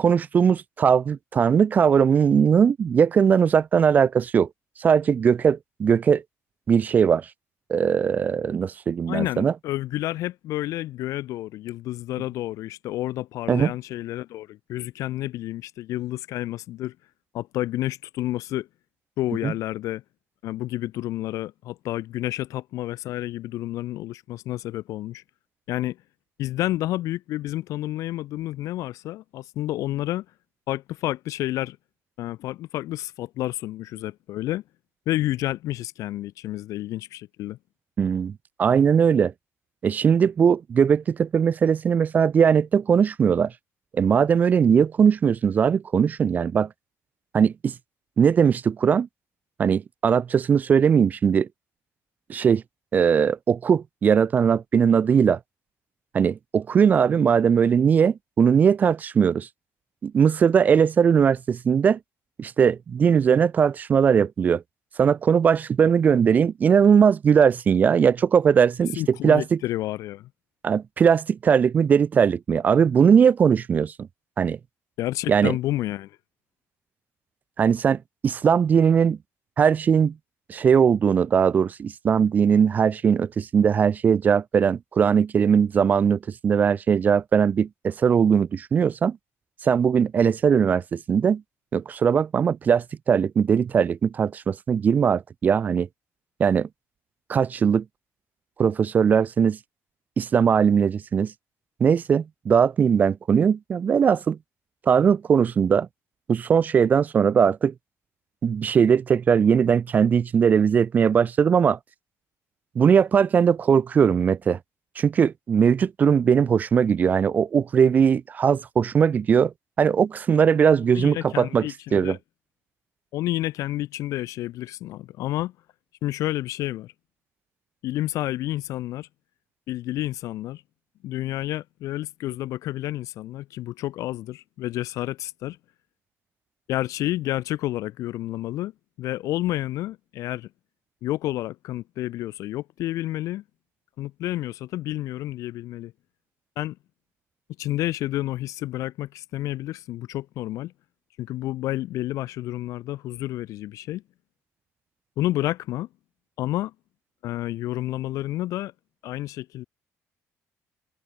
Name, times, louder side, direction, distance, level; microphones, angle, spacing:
voice 1, 0.0-4.5 4.8-6.2 6.7-7.3 7.7-9.5 13.5-13.7 19.4-19.5 38.0-38.3 38.6-39.3 39.8-43.5 43.9-46.7 47.3-47.7 48.2-49.1 49.6-51.5 52.3-52.6 52.9-55.4 56.1-59.5 60.0-62.0 62.4-64.6 65.0-69.4 70.6-74.1 74.4-74.6 75.3-75.6 77.6-79.2 79.6-80.1 80.5-89.2 89.6-91.4 91.7-95.9 96.4-96.7 97.3-97.8 98.6-99.6 100.2-101.3 101.8-104.4 104.9-105.9 106.3-107.7 108.4-111.8 112.8-114.6 115.0-122.2, right 7 dB, 30° right, 0.4 m, -20 dB
voice 2, 9.1-17.0 17.3-18.7 19.2-20.0 20.4-25.2 25.7-26.0 26.4-30.3 30.7-31.8 32.2-34.6 35.1-37.6 69.0-70.3 75.0-76.2 120.9-122.2 123.1-125.5 126.0-126.9 127.8-129.1 129.7-130.6 131.0-135.6 136.7-138.7 139.0-140.5 141.0-143.4 144.0-145.9 146.6-146.8 147.6-150.7 151.2-154.0 155.2-155.9 156.4-156.7 157.2-158.7 159.0-159.7, left 15 dB, 70° left, 0.5 m, -30 dB
cardioid pair, 165°, 6 cm